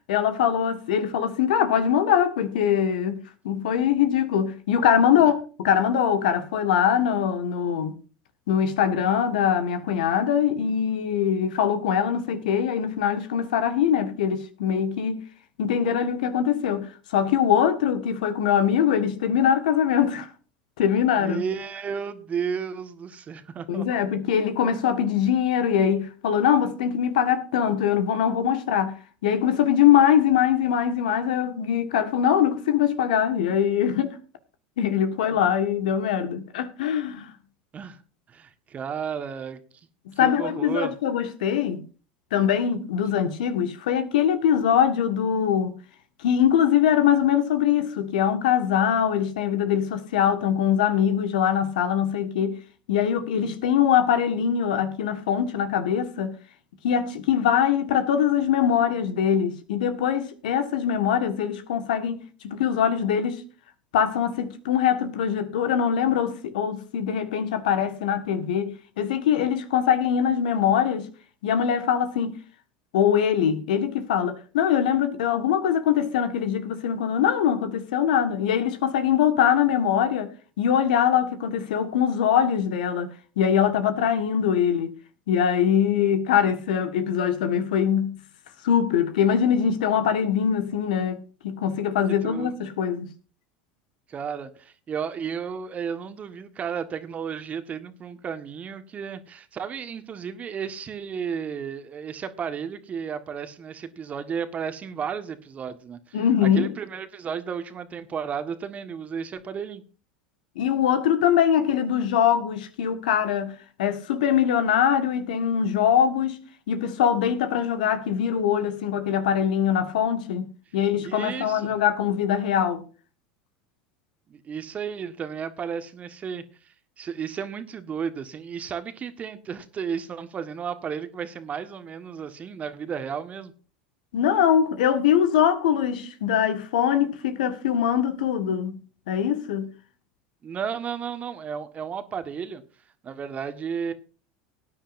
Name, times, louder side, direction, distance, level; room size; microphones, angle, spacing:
voice 1, 0.0-8.0 8.5-15.2 15.6-20.3 20.8-21.4 23.7-34.1 34.8-37.3 40.2-41.8 42.3-45.7 46.2-52.6 52.9-56.4 56.8-63.4 63.9-71.1 71.4-72.4 72.9-80.3 80.6-83.1 83.4-84.9 85.3-88.2 88.6-93.1 106.1-106.7 110.5-116.4 116.7-122.8 134.1-138.8 139.1-139.7, left 9 dB, 70° left, 1.6 m, -22 dB
voice 2, 21.2-23.9 35.3-35.4 37.7-38.0 38.3-39.6 40.1-40.9 92.1-92.5 94.1-109.8 121.0-121.8 124.3-126.4 127.0-133.5 140.4-142.6 143.0-143.9, right 7 dB, 30° right, 1.6 m, -33 dB
18.5 x 9.8 x 2.7 m
hypercardioid pair, 80°, 5 cm